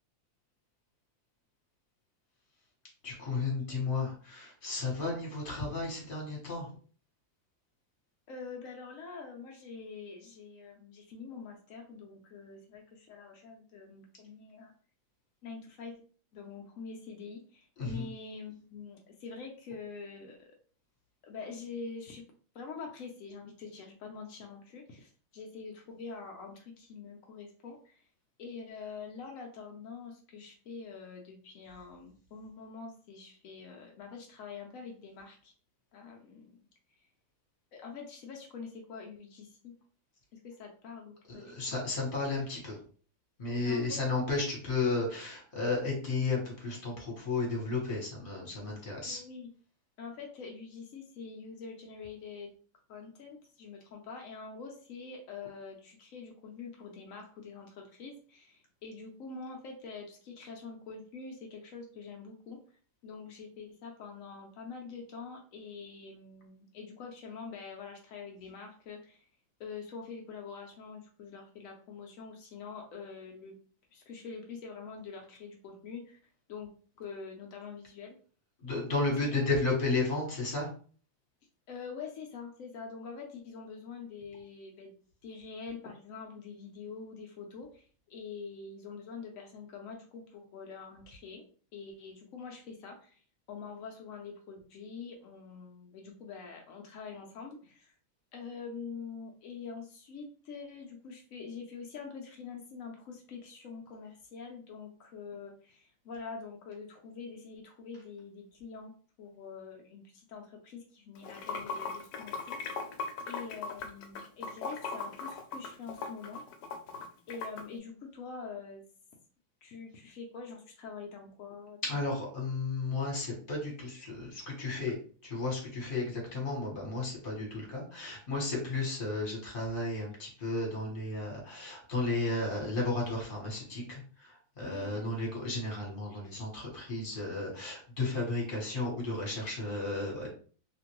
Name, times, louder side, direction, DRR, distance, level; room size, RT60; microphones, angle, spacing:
voice 1, 3.0-6.7 17.8-18.1 41.3-42.8 43.4-49.2 78.6-80.7 121.8-125.0 125.2-140.3, left 3 dB, 35° left, -2 dB, 1.1 m, -33 dB
voice 2, 8.3-14.7 15.4-16.0 16.3-20.5 21.2-22.2 22.5-28.1 28.4-35.5 35.9-36.6 37.7-39.7 40.3-41.5 43.6-44.0 49.0-49.5 50.0-52.5 52.9-62.6 63.0-69.3 69.6-73.6 73.9-76.2 76.5-78.2 81.7-84.9 85.2-91.4 91.7-93.2 93.5-97.9 98.3-112.9 113.3-116.4 117.3-118.8 119.6-121.8 134.6-135.1, left 5 dB, 90° left, 1 dB, 0.7 m, -45 dB
Water / Sink (filling or washing), 111.2-117.6, left 4 dB, 75° left, 1.1 m, -38 dB
2.9 x 2.5 x 2.9 m, 0.42 s
omnidirectional pair, 2.1 m